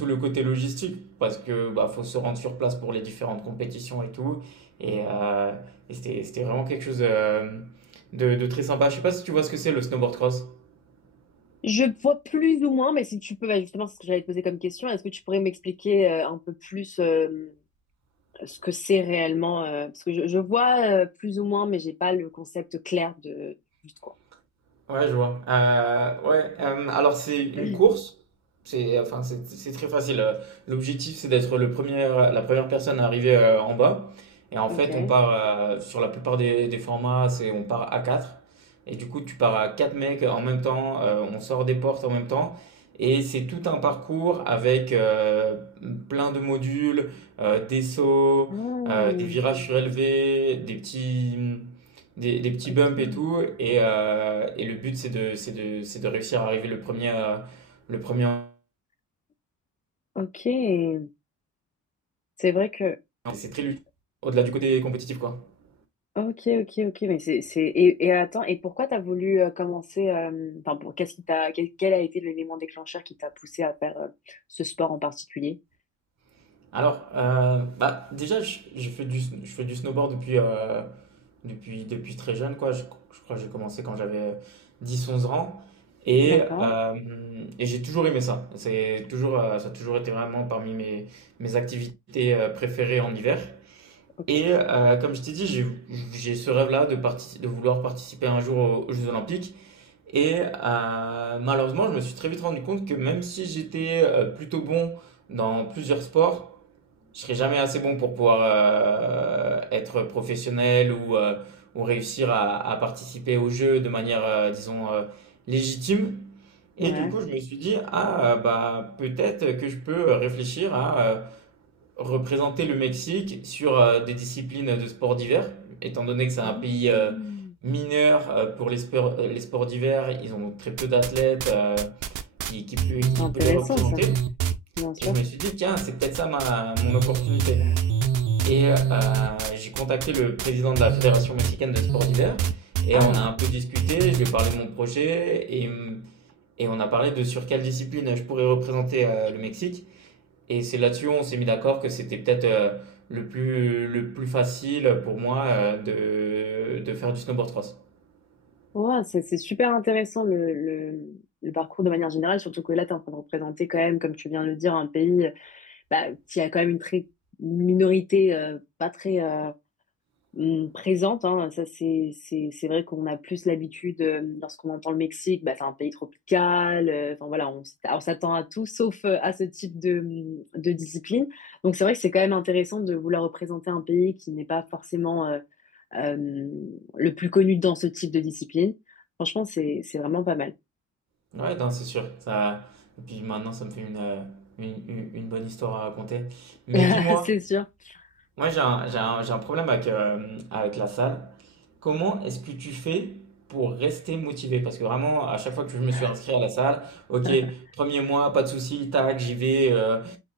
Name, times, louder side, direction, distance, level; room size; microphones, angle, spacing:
voice 1, 0.0-7.8 8.1-10.5 24.9-28.1 28.7-38.4 38.9-51.8 52.2-58.5 63.2-63.7 64.2-65.5 76.7-81.0 81.4-83.0 83.3-85.7 86.0-94.0 94.3-99.9 100.1-106.6 107.1-116.4 116.8-121.4 122.0-127.2 127.6-134.2 135.0-137.8 138.4-146.1 146.6-150.1 150.5-157.8 191.3-197.3 198.4-201.4 201.8-210.2, right 5 dB, 65° right, 1.2 m, -25 dB
voice 2, 11.6-17.5 18.4-23.5 24.0-24.1 27.6-27.8 34.7-35.1 48.5-49.4 53.0-53.1 60.2-61.1 62.4-63.0 66.2-75.6 86.2-86.7 94.3-94.4 116.8-117.1 126.4-127.5 133.2-134.0 134.8-135.2 137.6-137.7 142.9-143.2 158.7-167.0 167.4-169.5 170.3-176.0 176.3-185.4 185.9-188.7 189.2-190.5 196.7-198.0 205.9-206.1 207.2-207.4, left 6 dB, 25° left, 0.3 m, -26 dB
sound 1, 130.8-131.5 131.8-135.5 135.8-136.5 136.8-144.6, right 9 dB, 85° right, 0.6 m, -24 dB
6.3 x 2.2 x 2.7 m
cardioid pair, 90°, 30 cm